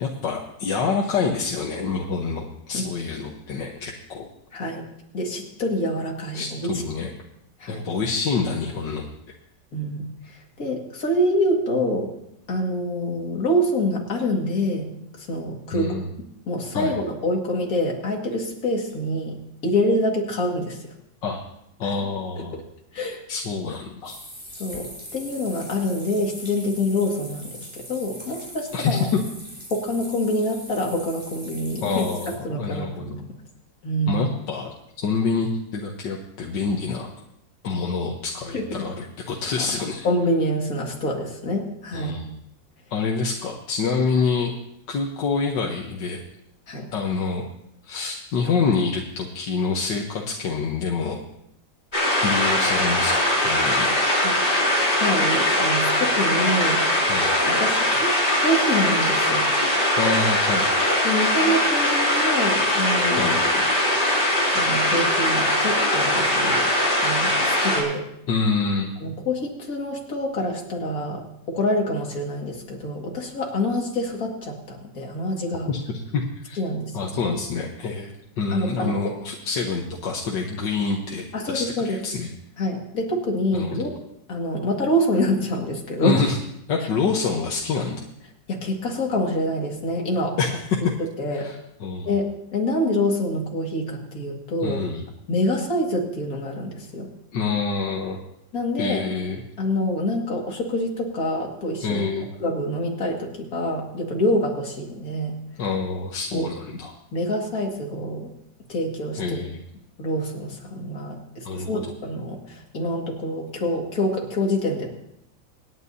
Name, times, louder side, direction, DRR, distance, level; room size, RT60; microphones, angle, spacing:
voice 1, 0.0-4.3 6.3-7.1 7.7-9.1 15.7-16.1 16.7-17.0 21.2-21.4 21.8-22.6 23.3-24.2 28.7-29.0 31.8-33.1 34.1-37.1 37.6-39.0 39.3-40.1 41.9-42.3 42.9-44.5 44.9-46.2 46.9-47.5 47.9-51.2 52.2-54.0 57.1-57.3 60.0-60.7 63.1-63.4 68.3-68.9 75.7-75.8 76.1-76.6 76.9-78.1 78.4-82.3 83.5-83.8 86.0-86.4 86.7-88.0 90.4-90.6 91.3-92.1 94.6-95.1 97.3-98.2 98.8-99.4 101.8-102.3 105.6-106.9 109.2-109.6 111.5-111.8, left 4 dB, 75° left, 0 dB, 1.8 m, -26 dB
voice 2, 5.1-7.1 7.6-7.9 9.7-12.1 12.5-14.9 15.2-16.0 16.5-19.4 19.6-20.8 21.8-21.9 22.4-22.5 22.9-23.2 24.6-29.1 29.7-32.0 32.4-33.2 33.8-34.2 38.5-38.7 39.6-39.7 40.0-42.2 46.7-46.9 54.2-54.4 55.0-56.8 57.5-58.1 58.4-59.5 61.0-64.0 64.5-66.7 67.0-68.0 69.0-75.7 76.6-77.4 78.5-79.0 81.3-82.0 82.6-83.9 84.3-86.2 88.5-90.4 91.2-91.5 92.1-94.8 95.3-97.1 98.5-99.0 99.6-102.0 102.4-105.3 106.3-106.5 107.1-108.3 108.7-109.4 110.0-114.9, left 1 dB, 50° left, 0 dB, 2.5 m, -26 dB
sound 1, 24.0-32.4, equal, 5° right, 3.8 m, -41 dB
sound 2, 51.9-67.8, left 1 dB, 25° left, 3.6 m, -21 dB
26.0 x 9.5 x 2.8 m, 0.77 s
omnidirectional pair, 2.0 m